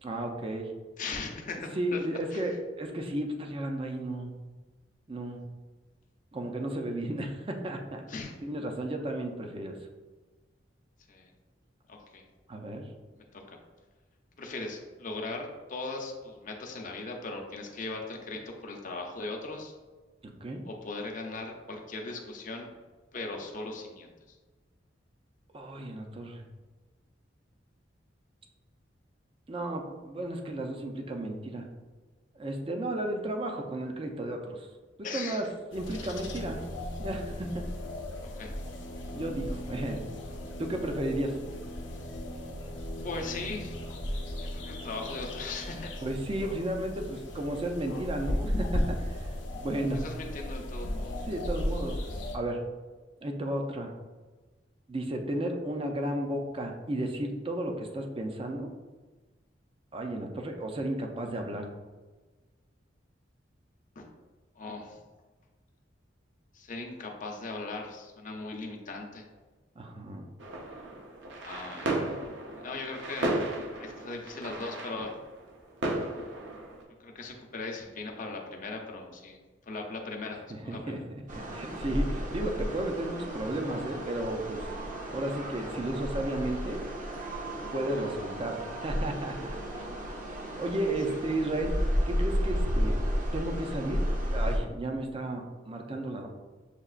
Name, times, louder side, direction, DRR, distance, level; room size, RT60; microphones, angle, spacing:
voice 1, 0.0-0.7 1.8-4.3 5.1-5.4 6.3-8.0 8.4-9.8 12.5-12.9 20.4-20.6 25.5-26.4 29.5-31.7 32.4-34.7 35.1-35.5 35.7-36.6 37.0-37.6 39.1-40.0 40.6-41.4 46.0-50.0 51.3-52.0 52.3-52.6 53.2-53.9 54.9-58.7 59.9-61.7 69.8-70.2 80.7-84.7 85.1-86.8 87.7-89.3 89.7-89.8 90.6-91.8 92.1-93.0 93.3-96.3, right 1 dB, 30° right, 3 dB, 0.5 m, -33 dB
voice 2, 1.0-2.0 2.3-2.4 8.1-8.4 11.1-11.3 11.9-12.2 13.1-13.6 14.4-19.7 20.6-22.7 23.1-24.4 35.0-35.4 38.2-38.5 43.0-43.7 44.4-45.9 49.9-51.2 64.0-64.1 64.6-65.0 66.5-69.2 71.4-71.9 72.6-73.3 73.7-75.1 77.0-79.4 79.7-81.0, left 3 dB, 45° left, 2 dB, 0.6 m, -39 dB
Las Cruces morning doves, 35.7-52.4, left 1 dB, 90° left, 0.7 m, -36 dB
sound 1, 70.4-76.9, right 2 dB, 80° right, 0.7 m, -35 dB
sound 2, 81.3-94.6, equal, 45° right, 0.8 m, -33 dB
6.6 x 2.9 x 2.4 m, 1.3 s
head